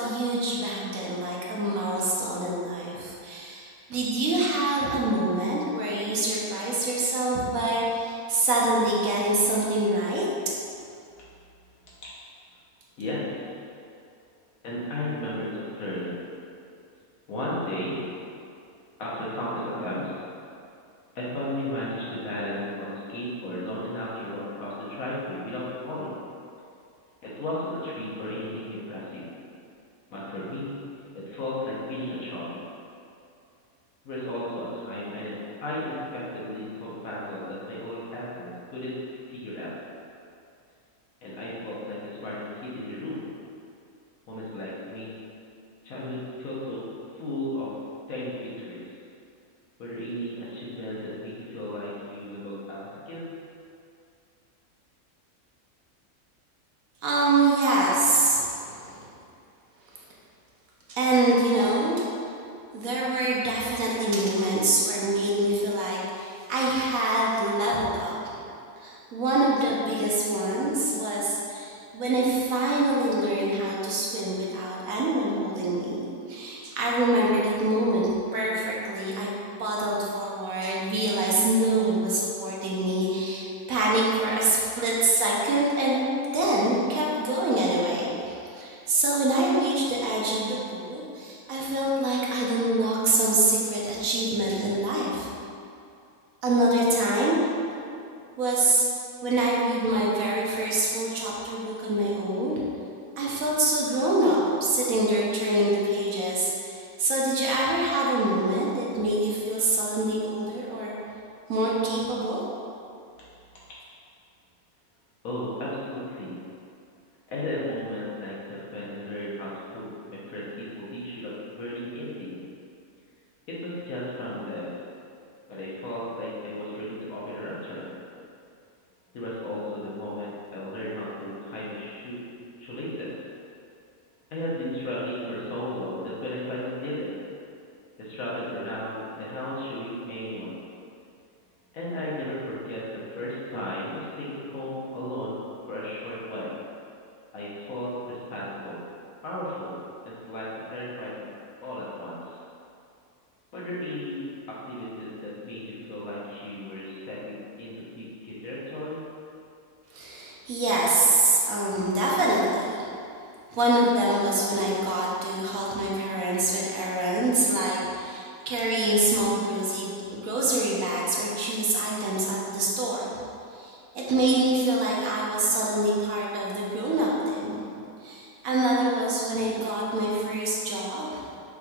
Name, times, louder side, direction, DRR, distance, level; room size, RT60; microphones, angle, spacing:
voice 1, 0.0-10.3 57.0-59.1 59.9-60.0 60.9-62.1 62.7-68.5 68.8-76.0 76.3-79.3 79.6-86.0 86.3-95.3 96.4-97.4 98.4-98.9 99.2-102.6 103.2-110.9 111.5-112.4 159.9-162.8 163.5-173.1 173.5-177.6 178.0-181.2, right 1 dB, 70° right, -4 dB, 1.1 m, -25 dB
voice 2, 13.0-13.4 14.6-16.2 17.3-18.0 19.0-20.2 21.1-26.1 27.2-29.2 30.1-30.7 31.1-32.6 34.0-39.7 41.2-43.3 44.3-45.2 45.8-46.8 47.1-47.7 48.1-48.9 49.8-52.8 53.1-53.3 115.2-116.4 117.3-122.4 123.5-124.7 125.5-127.9 129.1-132.2 132.6-133.1 134.3-137.1 138.0-140.6 141.7-145.4 145.7-146.5 147.3-148.8 149.2-149.7 150.1-151.3 151.6-152.4 153.5-154.2 154.5-159.0, left 1 dB, 70° left, -7 dB, 1.4 m, -34 dB
5.8 x 3.0 x 2.3 m, 2.5 s
omnidirectional pair, 1.5 m